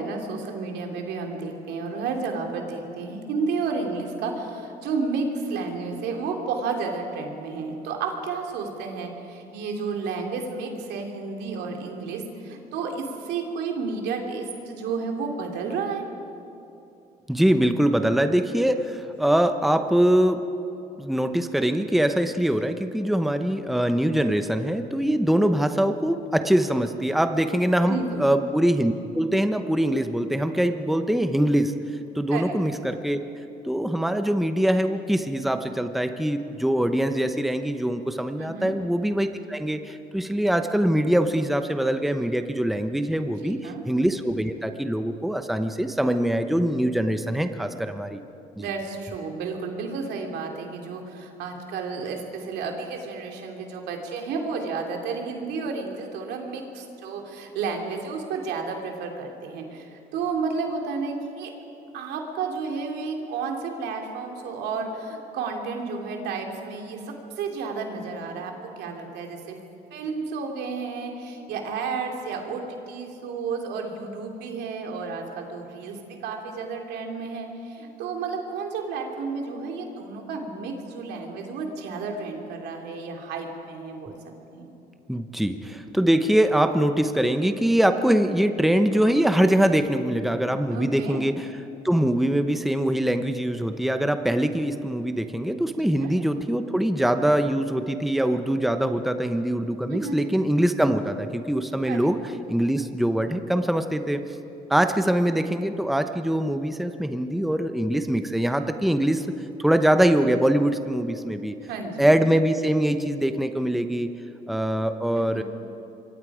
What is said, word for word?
Social media में भी हम देखते हैं और हर जगह पर देखते हैं, हिंदी और इंग्लिश का जो मिक्स लैंग्वेज है वो बहुत ज़्यादा ट्रेंड में है। तो आप क्या सोचते हैं, ये जो लैंग्वेज मिक्स है हिंदी और इंग्लिश, तो इससे कोई मीडिया टेस्ट जो है वो बदल रहा है? जी, बिल्कुल बदल रहा है। देखिए अ, आप नोटिस करेंगी कि ऐसा इसलिए हो रहा है क्योंकि जो हमारी अ, न्यू जनरेशन है, तो ये दोनों भाषाओं को अच्छे से समझती है। आप देखेंगे ना हम बिल्कुल। अ, पूरी हिंदी बोलते हैं, ना पूरी इंग्लिश बोलते हैं। हम क्या बोलते हैं? हिंग्लिश। तो दोनों को करेक्ट। मिक्स करके तो हमारा जो मीडिया है वो किस हिसाब से चलता है कि जो ऑडियंस जैसी रहेंगी, जो उनको समझ में आता है, वो भी वही दिखाएँगे। तो इसलिए आजकल मीडिया उसी हिसाब से बदल गया है। मीडिया की जो लैंग्वेज है वो जी भी हाँ। इंग्लिश हो गई है ताकि लोगों को आसानी से समझ में आए, जो न्यू जनरेशन है ख़ासकर हमारी। जी। That's true. बिल्कुल, बिल्कुल सही बात है कि जो आजकल स्पेशली अभी के जनरेशन के जो बच्चे हैं वो ज़्यादातर हिंदी और इंग्लिश दोनों मिक्स जो लैंग्वेज है उसको ज़्यादा प्रेफ़र करते हैं। तो मतलब होता है ना कि आपका जो है वे कौन से प्लेटफ़ॉर्म्स और कंटेंट जो है टाइप्स में ये सबसे ज़्यादा नज़र आ रहा है? आपको क्या लगता है? जैसे फ़िल्म्स हो गए हैं या एड्स या ओटीटी शोज़ और यूट्यूब भी है और आजकल तो रील्स भी काफ़ी ज़्यादा ट्रेंड में है। तो मतलब कौन से प्लेटफ़ॉर्म में जो है ये दोनों का मिक्स जो लैंग्वेज है वो ज़्यादा ट्रेंड कर रहा है या हाइप में है बोल सकते हैं? जी, तो देखिए आप नोटिस करेंगी कि आपको ये ट्रेंड जो है ये हर जगह देखने को मिलेगा। अगर आप मूवी ओके। देखेंगे, तो मूवी में भी सेम वही लैंग्वेज यूज़ होती है। अगर आप पहले की इस मूवी देखेंगे, तो उसमें हिंदी जो थी वो थोड़ी ज़्यादा यूज़ होती थी या उर्दू ज़्यादा होता था, हिंदी-उर्दू का हुँ, मिक्स, हुँ। लेकिन इंग्लिश कम होता था क्योंकि उस समय लोग करेक्ट। इंग्लिश जो वर्ड है कम समझते थे। आज के समय में देखेंगे तो आज की जो मूवीज़ है उसमें हिंदी और इंग्लिश मिक्स है। यहाँ तक कि इंग्लिश थोड़ा ज़्यादा ही हो गया बॉलीवुड्स की मूवीज़ में भी। हाँ जी। ऐड में भी सेम यही चीज़ देखने को मिलेगी। अ, और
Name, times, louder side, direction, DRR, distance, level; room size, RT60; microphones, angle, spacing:
voice 1, 0.0-16.0 27.9-28.3 32.3-32.5 38.4-38.7 43.4-43.8 48.6-61.5 61.9-67.0 67.4-68.5 68.8-69.6 69.9-84.2 84.5-84.7 90.7-91.2 95.8-96.1 99.9-100.3 101.9-102.0 111.6-112.1 115.2-115.4, right 4 dB, 80° right, 2 dB, 3.0 m, -31 dB
voice 2, 17.3-20.4 21.0-31.7 32.1-33.2 33.6-48.2 48.6-48.7 85.1-91.3 91.8-102.2 102.5-104.2 104.7-109.3 109.6-111.6 112.0-114.1 114.5-115.4, right 1 dB, ahead, 8 dB, 0.9 m, -23 dB
26.5 x 23.5 x 5.0 m, 2.8 s
cardioid pair, 110°, 17 cm